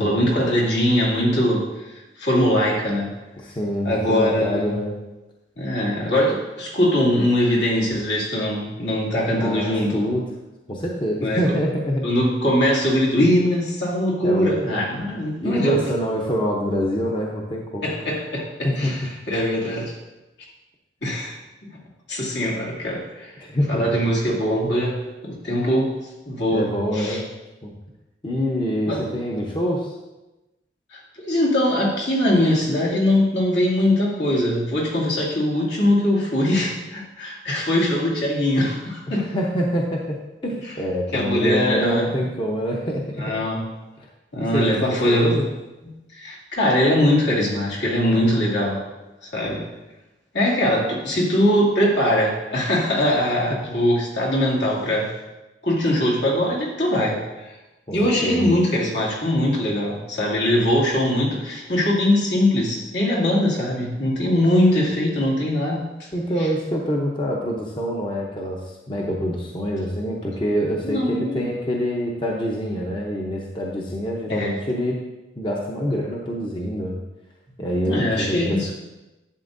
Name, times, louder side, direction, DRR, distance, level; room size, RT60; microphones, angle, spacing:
voice 1, 0.0-3.1 3.8-4.7 5.6-10.0 11.2-11.4 12.0-15.8 17.8-19.9 21.0-21.4 21.7-21.8 22.1-23.3 23.7-25.0 25.2-25.9 26.2-26.6 26.9-27.2 28.9-29.0 30.9-39.2 41.1-42.1 43.2-43.6 44.3-45.5 46.1-48.8 49.2-49.6 50.3-55.1 55.6-57.6 57.9-66.1 66.4-66.5 70.8-71.5 74.3-74.6 77.8-78.7, left 1 dB, 70° left, -4 dB, 2.3 m, -21 dB
voice 2, 3.4-4.9 9.4-10.2 10.7-12.0 14.2-14.6 15.4-17.9 18.6-18.9 23.4-23.8 26.5-27.2 27.6-27.7 28.2-29.9 39.1-40.2 40.4-43.2 44.5-45.5 57.9-58.5 66.1-75.0 75.4-77.0 77.6-78.7, equal, 25° left, -1 dB, 0.8 m, -25 dB
11.0 x 8.0 x 2.6 m, 1.0 s
head